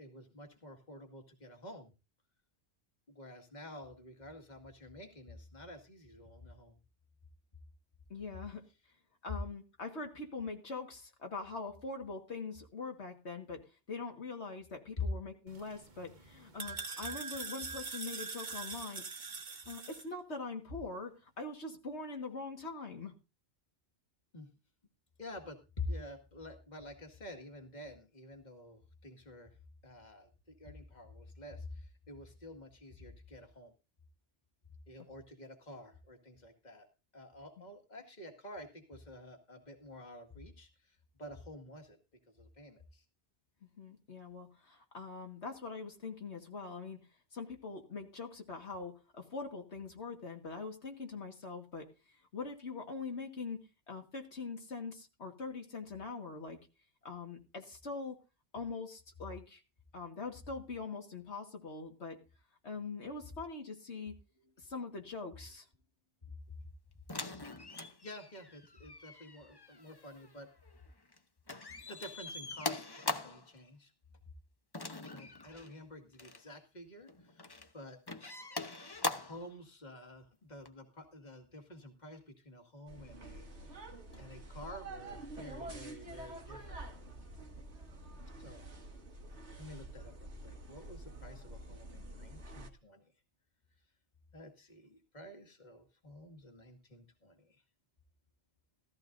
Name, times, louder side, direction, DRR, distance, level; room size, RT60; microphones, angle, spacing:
voice 1, 0.0-1.9 3.1-6.8 24.3-24.5 25.2-30.3 30.6-33.7 34.9-36.9 37.1-42.0 42.4-43.0 68.0-70.5 71.6-73.9 75.1-78.0 79.2-86.8 88.4-88.7 89.6-93.1 94.3-97.6, left 1 dB, 40° left, 4 dB, 2.2 m, -50 dB
voice 2, 8.1-8.6 9.2-19.0 19.7-23.1 43.8-47.0 47.3-56.7 57.0-58.2 58.5-59.6 59.9-62.2 62.6-64.2 64.6-65.7, left 4 dB, 75° left, 3 dB, 2.0 m, -43 dB
sound 1, 15.5-20.0, right 5 dB, 45° right, 1.2 m, -43 dB
sound 2, 67.1-71.2 71.5-73.5 74.7-75.7 76.1-76.4 77.1-77.7 78.1-79.5 80.6-80.7, left 3 dB, 25° left, 0.9 m, -42 dB
sound 3, 82.9-92.7, right 1 dB, 80° right, 2.2 m, -48 dB
16.0 x 14.5 x 2.6 m, 0.30 s
omnidirectional pair, 1.2 m